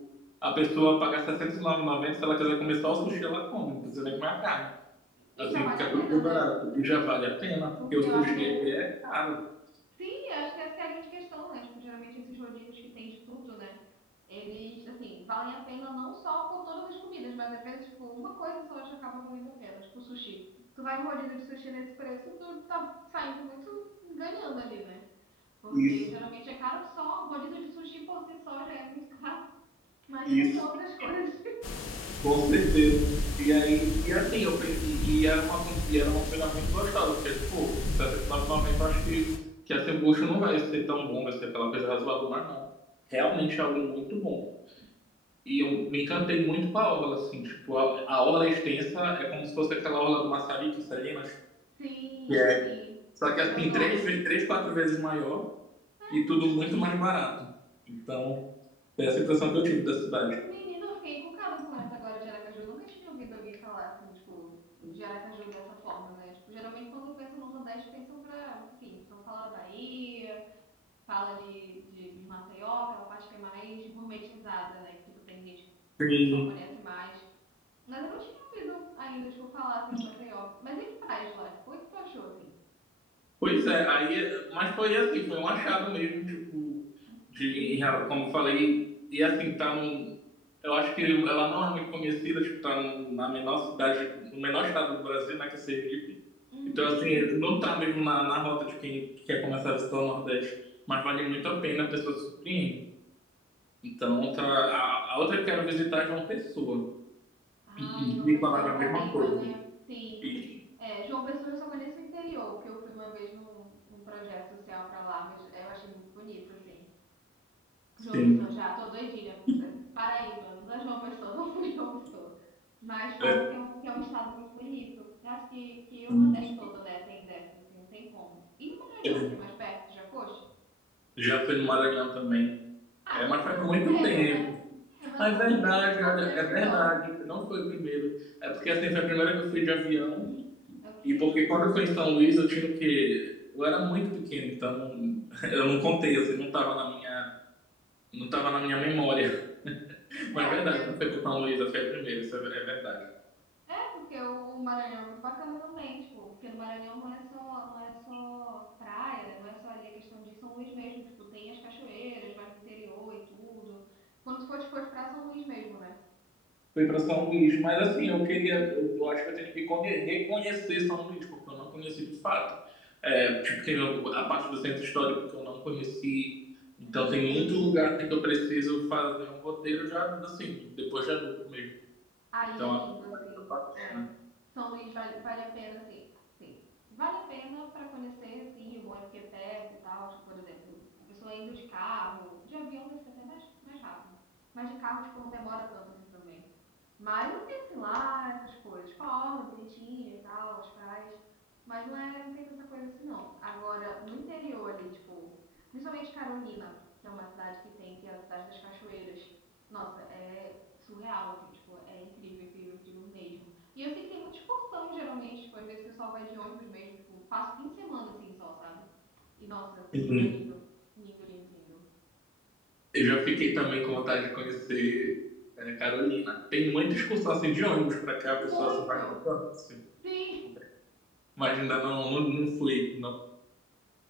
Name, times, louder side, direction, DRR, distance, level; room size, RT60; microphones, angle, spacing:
voice 1, 0.4-4.7 5.4-9.4 25.7-25.9 30.3-30.5 32.2-33.0 33.4-39.2 39.7-42.6 43.1-44.4 45.5-51.3 52.3-52.6 53.2-55.4 56.1-57.3 58.1-58.4 59.0-60.4 64.8-64.9 76.0-76.4 83.4-86.8 87.3-88.8 89.1-90.1 90.6-96.0 96.8-99.0 99.3-100.5 100.9-102.8 104.0-106.8 107.8-109.5 110.2-110.5 118.1-118.4 123.2-123.3 126.1-126.4 129.0-129.3 131.2-132.5 133.1-134.3 135.2-137.0 137.3-138.1 138.4-140.2 141.0-147.3 148.1-149.4 149.6-149.7 150.1-150.8 151.1-153.0 166.8-172.4 173.0-176.3 176.8-181.7 182.6-182.8 183.1-184.0 219.9-220.3 222.9-225.1 225.6-229.0 229.2-229.4 231.4-233.1, equal, ahead, -6 dB, 0.6 m, -28 dB
voice 2, 5.2-6.4 7.3-7.4 7.8-8.7 10.0-13.8 14.3-20.4 20.8-25.0 25.6-29.4 30.1-31.5 34.6-34.7 51.8-52.9 53.4-54.0 56.0-56.4 60.3-70.6 71.1-75.6 76.3-77.2 77.9-82.5 87.1-87.6 96.5-97.0 104.2-104.4 107.7-109.6 109.9-110.3 110.8-116.9 118.0-119.7 120.0-122.3 122.8-130.4 133.1-134.5 134.9-136.9 140.2-140.4 140.8-141.3 150.3-150.9 153.7-161.0 161.3-163.8 164.3-166.0 168.6-168.7 176.8-177.8 182.3-184.0 184.5-186.0 186.4-186.5 186.9-190.8 191.1-194.2 194.5-196.4 197.0-201.2 201.7-205.3 205.7-206.8 207.0-209.3 209.7-210.5 210.8-213.5 213.8-218.8 219.4-219.9 220.2-220.4 221.0-221.8 224.7-224.8 225.0-225.1 228.4-229.2 230.0-230.4, right 2 dB, 50° right, 0 dB, 0.4 m, -40 dB
sound 1, 31.6-39.4, left 1 dB, 75° left, 0.3 m, -31 dB
2.4 x 2.3 x 2.6 m, 0.81 s
head